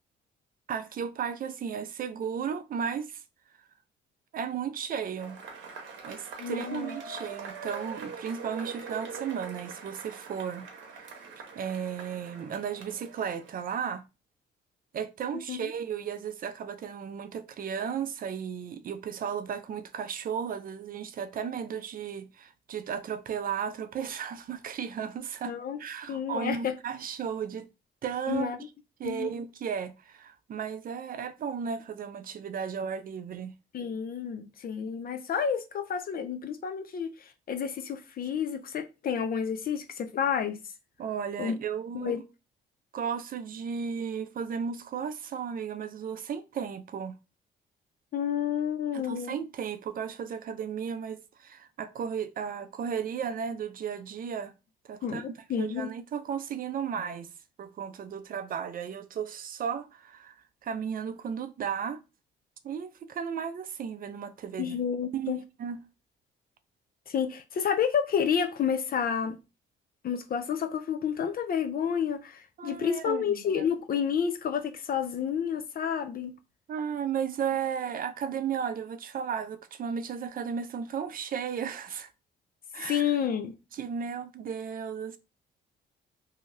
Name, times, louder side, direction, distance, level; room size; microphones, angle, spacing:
voice 1, 0.7-3.2 4.3-5.4 6.0-10.7 11.5-14.0 14.9-27.7 28.0-28.5 29.0-33.5 41.0-42.1 42.9-47.2 48.9-54.5 54.8-55.3 55.6-57.3 57.6-62.0 62.6-64.8 65.1-65.8 72.6-73.6 76.7-82.1 82.7-83.1 83.7-85.2, right 7 dB, 45° right, 0.4 m, -34 dB
Cheering / Applause / Crowd, 5.2-13.8, right 5 dB, 75° right, 0.8 m, -43 dB
voice 2, 6.4-7.0 15.5-15.7 25.5-25.8 26.1-26.7 28.3-28.6 29.0-29.3 33.7-40.6 41.4-41.5 41.9-42.2 48.1-49.3 55.0-55.9 64.6-65.4 67.1-69.4 70.0-76.3 82.8-83.6, left 7 dB, 50° left, 0.4 m, -30 dB
2.7 x 2.3 x 3.2 m
cardioid pair, 90°, 20 cm